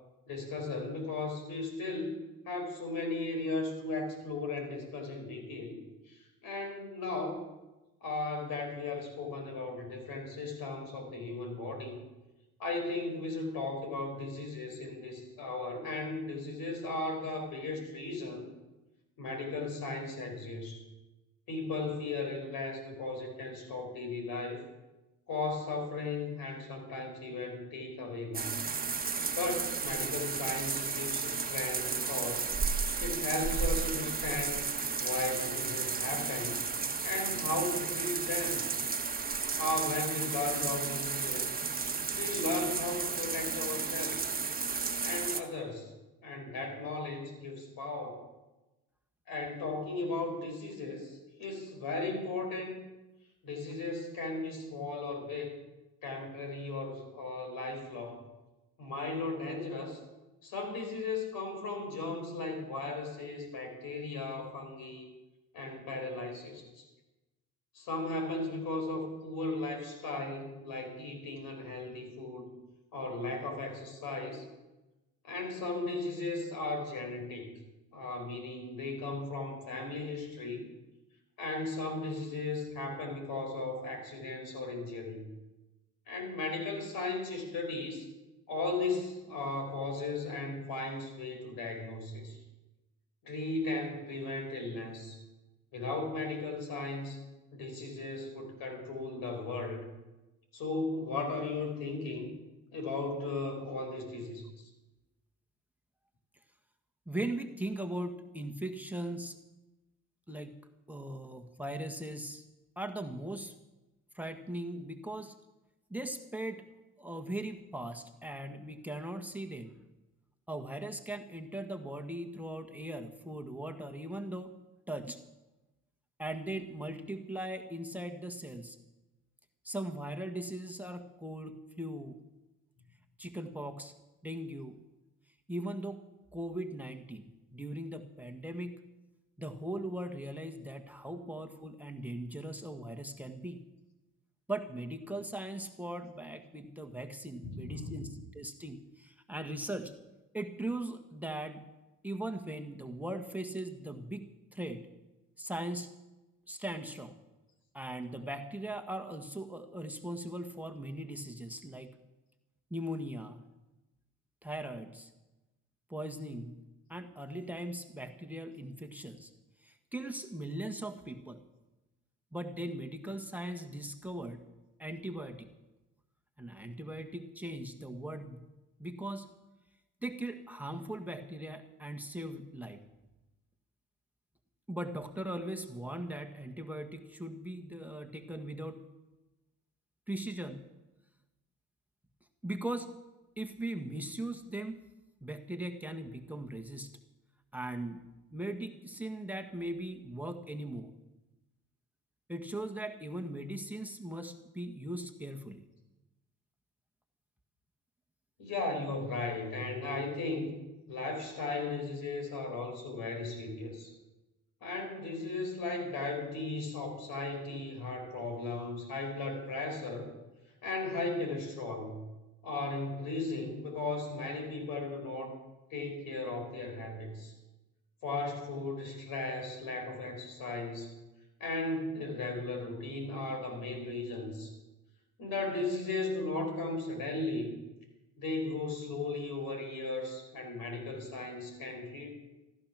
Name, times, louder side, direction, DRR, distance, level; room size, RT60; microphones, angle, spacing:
voice 1, 0.3-2.2 2.5-5.8 6.1-7.4 8.0-12.0 12.6-18.4 19.2-20.9 21.5-24.6 25.3-28.5 29.3-32.5 33.0-34.7 35.0-36.7 37.0-38.6 39.6-41.6 42.1-44.4 45.0-45.9 46.2-48.3 49.3-52.8 53.4-55.6 56.0-58.2 58.8-60.0 60.4-65.1 65.5-66.9 67.7-72.5 72.9-74.5 75.2-77.6 77.9-80.6 81.4-85.2 86.1-88.1 88.5-92.4 93.2-95.2 95.7-97.2 97.5-99.9 100.5-102.3 102.7-104.7 141.2-141.3 147.4-148.0 208.4-210.5 210.9-213.9 214.6-220.1 220.6-222.0 222.4-225.3 225.7-227.3 228.0-231.0 231.4-234.5 235.2-237.6 238.2-242.1, left 3 dB, 70° left, 4 dB, 5.1 m, -36 dB
sound 1, 28.3-45.4, right 5 dB, 25° right, 1.5 m, -33 dB
voice 2, 107.1-109.4 110.3-110.5 110.9-112.4 112.7-113.5 114.1-115.3 115.9-116.6 117.0-119.7 120.5-124.5 124.9-125.2 126.2-128.8 129.6-132.2 133.2-133.9 134.2-134.8 135.5-136.0 136.3-138.8 139.4-143.6 144.5-149.9 150.3-151.6 152.0-154.3 154.5-154.9 155.4-155.9 156.5-157.2 157.7-161.9 162.7-163.4 164.4-165.1 165.9-166.6 166.9-169.3 169.6-171.4 172.3-174.4 174.8-175.5 176.4-178.4 178.8-179.3 180.0-182.8 184.7-188.8 190.1-190.6 192.4-192.9 193.4-194.8 195.2-196.9 197.5-198.0 198.3-200.9 202.3-205.6, right 1 dB, 5° right, 4 dB, 1.6 m, -39 dB
15.0 x 13.5 x 6.2 m, 1.0 s
supercardioid pair, 75°, 36 cm